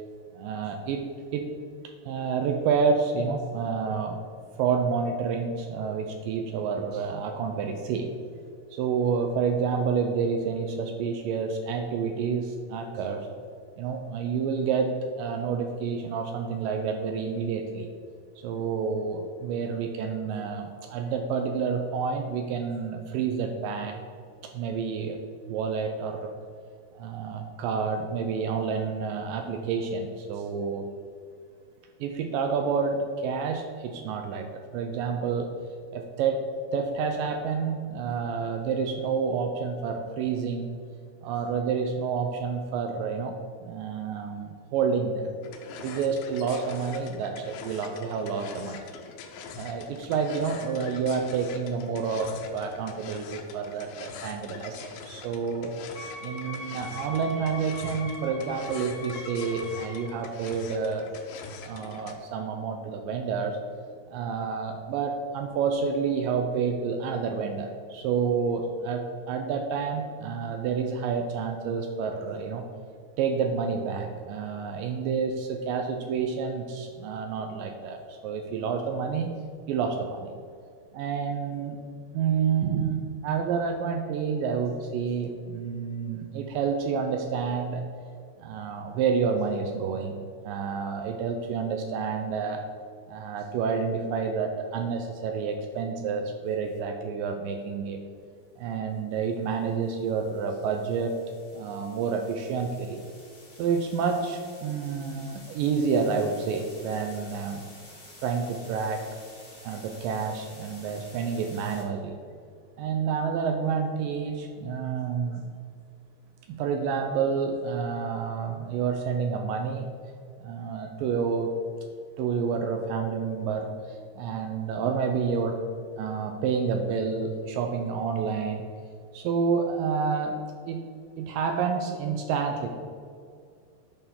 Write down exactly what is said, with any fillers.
uh, it it uh, requires you know uh, fraud monitoring, uh, which keeps our uh, account very safe. So for example, if there is any suspicious activities occurs, you know uh, you will get a notification or something like that very immediately. So where we can uh, at that particular point we can freeze that bank, maybe wallet or uh, card, maybe online uh, application. So if we talk about cash, it's not like that. For example, if theft, theft has happened, uh, there is no option for freezing, or there is no option for you know um, holding them. You just lost the money, that's it, you lost, you have lost the money. Uh, it's like you know uh, you are taking a more of accountability for that tangible asset. So in uh, online transaction, for example, if we say uh, you have paid uh, uh, some amount to the vendors, uh, but unfortunately you have paid to another vendor. So at, at that time, uh, there is higher chances for uh, you know take that money back. Uh, in this cash situation, it's uh, not like that. So if you lost the money, you lost the money. And mm, another advantage I would say, mm, it helps you understand uh, where your money is going. Uh, it helps you understand uh, uh, to identify that unnecessary expenses, where exactly you are making it, and uh, it manages your uh, budget uh, more efficiently. So it's much mm, easier, I would say, than um, trying to track uh, the cash and uh, spending it manually. And another advantage, um, for example, uh, you are sending a money uh, to your, to your family member, and or maybe you're uh, paying a bill, shopping online. So uh, it it happens instantly.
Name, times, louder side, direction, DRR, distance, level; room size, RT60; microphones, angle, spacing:
voice 1, 0.3-1.5 2.1-4.2 4.6-8.1 8.7-13.3 13.8-17.9 18.4-24.1 24.4-25.2 25.5-26.3 27.0-30.9 32.0-35.5 35.9-36.4 36.7-40.7 41.2-43.3 43.6-45.3 45.8-48.8 49.6-55.7 56.2-61.1 61.6-63.6 64.1-72.7 73.2-79.3 79.7-80.3 80.9-81.8 82.1-87.8 88.4-90.2 90.4-92.6 93.1-98.0 98.6-101.2 101.5-103.0 103.6-107.6 108.2-109.0 109.6-112.2 112.8-115.5 116.5-119.9 120.4-121.5 122.2-125.6 126.0-128.6 129.1-130.4 130.7-130.9 131.2-132.7, right 5 dB, 80° right, 5 dB, 2.1 m, -29 dB
sound 1, 45.4-62.1, left 5 dB, 90° left, 2.6 m, -43 dB
Wind instrument woodwind instrument, 55.9-60.2, left 2 dB, 55° left, 0.6 m, -41 dB
sound 2, 96.5-96.8 98.9-111.8, left 1 dB, 25° left, 1.0 m, -51 dB
10.5 x 5.6 x 3.6 m, 2.3 s
omnidirectional pair, 4.3 m